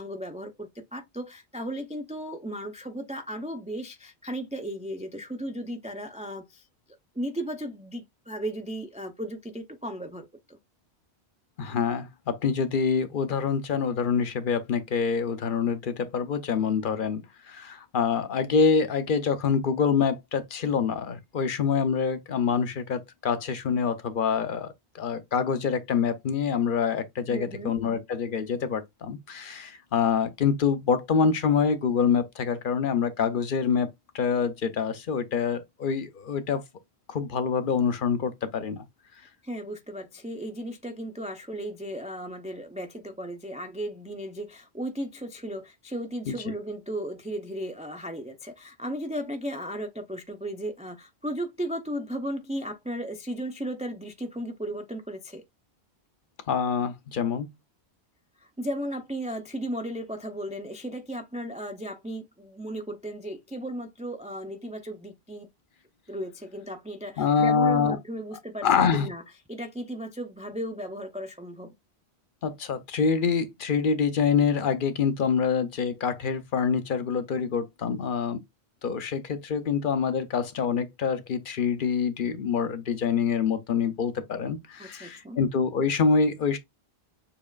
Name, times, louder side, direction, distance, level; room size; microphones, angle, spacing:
voice 1, 0.0-6.7 7.2-10.6 27.3-27.7 39.4-55.4 58.4-65.5 66.1-69.2 69.5-71.7 84.8-85.4, equal, 10° right, 0.4 m, -35 dB
voice 2, 11.6-17.2 17.5-24.7 24.9-36.6 37.1-38.8 46.3-46.4 56.5-57.5 67.2-68.0 68.6-69.1 72.4-78.4 78.8-86.6, left 6 dB, 55° left, 0.8 m, -26 dB
6.8 x 2.9 x 2.4 m
omnidirectional pair, 1.1 m